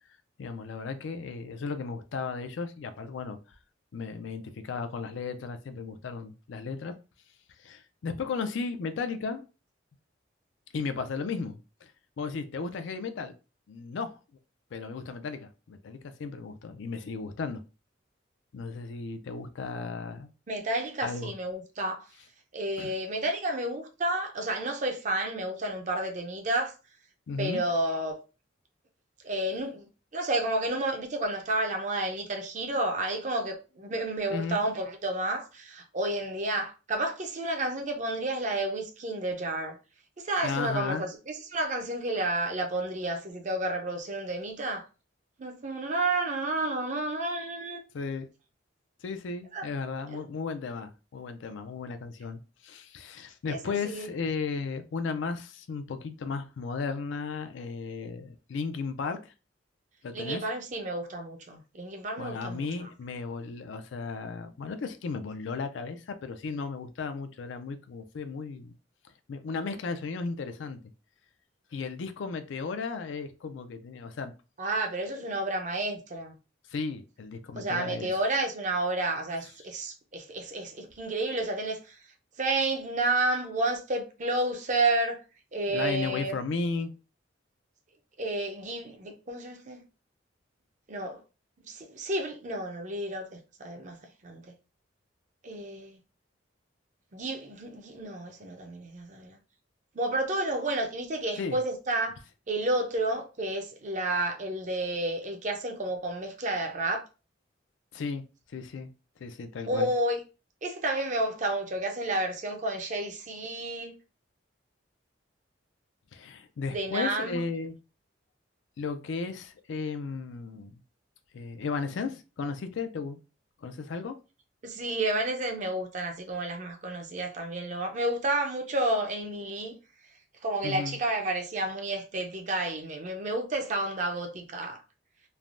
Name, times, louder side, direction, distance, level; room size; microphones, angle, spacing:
voice 1, 0.4-3.4 3.9-6.9 7.6-9.5 10.7-11.9 12.2-13.3 13.7-14.1 14.7-17.6 18.5-20.3 21.0-21.3 22.8-22.9 27.3-27.6 34.3-34.6 40.4-41.0 47.9-48.3 49.0-59.3 60.0-60.4 62.2-68.7 69.3-70.8 71.7-74.3 75.2-75.3 76.7-78.1 85.7-86.9 101.4-101.6 107.9-108.2 108.5-108.9 109.2-109.9 116.1-117.8 118.8-120.8 121.3-123.2 123.6-124.2 130.6-131.0, left 4 dB, 75° left, 0.4 m, -35 dB
voice 2, 20.5-22.0 22.5-26.7 27.4-28.2 29.2-29.9 30.1-39.8 40.2-44.8 45.4-47.8 49.5-49.7 50.1-50.2 53.5-53.6 53.8-54.1 60.1-62.9 74.6-76.3 77.6-82.0 82.4-85.2 85.5-86.4 88.2-89.8 90.9-91.2 91.6-94.0 94.2-94.4 95.4-96.0 97.1-99.4 99.9-102.2 102.5-107.0 109.7-110.2 110.6-113.9 116.7-117.4 124.6-129.8 130.4-134.8, right 2 dB, 40° right, 0.5 m, -31 dB
3.2 x 2.1 x 2.4 m
head